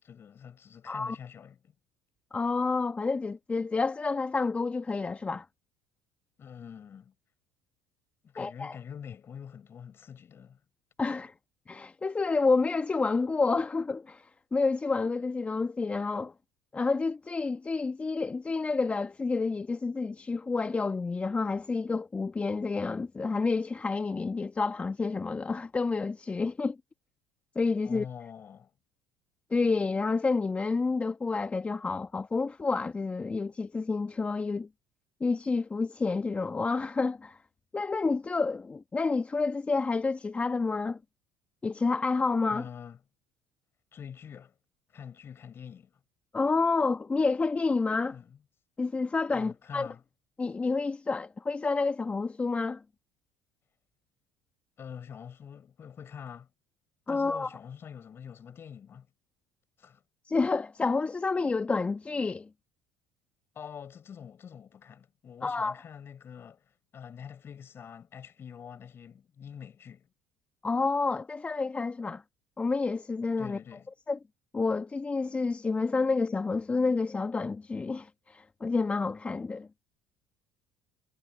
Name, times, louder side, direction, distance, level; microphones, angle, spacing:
voice 1, 0.0-1.7 6.4-7.1 8.2-10.6 11.0-11.2 27.8-28.7 42.5-43.0 43.9-44.6 44.9-46.0 48.1-48.4 49.3-50.0 54.8-56.5 57.1-59.1 59.8-60.0 63.5-70.1 73.4-73.9, left 7 dB, 40° left, 4.3 m, -46 dB
voice 2, 0.9-1.2 2.3-5.5 8.4-8.8 11.0-11.3 11.7-16.3 16.7-26.8 27.5-28.0 29.5-34.7 35.2-37.4 37.7-41.0 41.6-42.7 46.3-48.2 48.8-49.9 50.4-52.8 57.1-57.5 60.2-62.5 65.4-65.8 70.6-72.2 72.6-73.6 74.1-74.2 74.5-79.7, left 4 dB, 20° left, 1.5 m, -29 dB
hypercardioid pair, 70°, 6 cm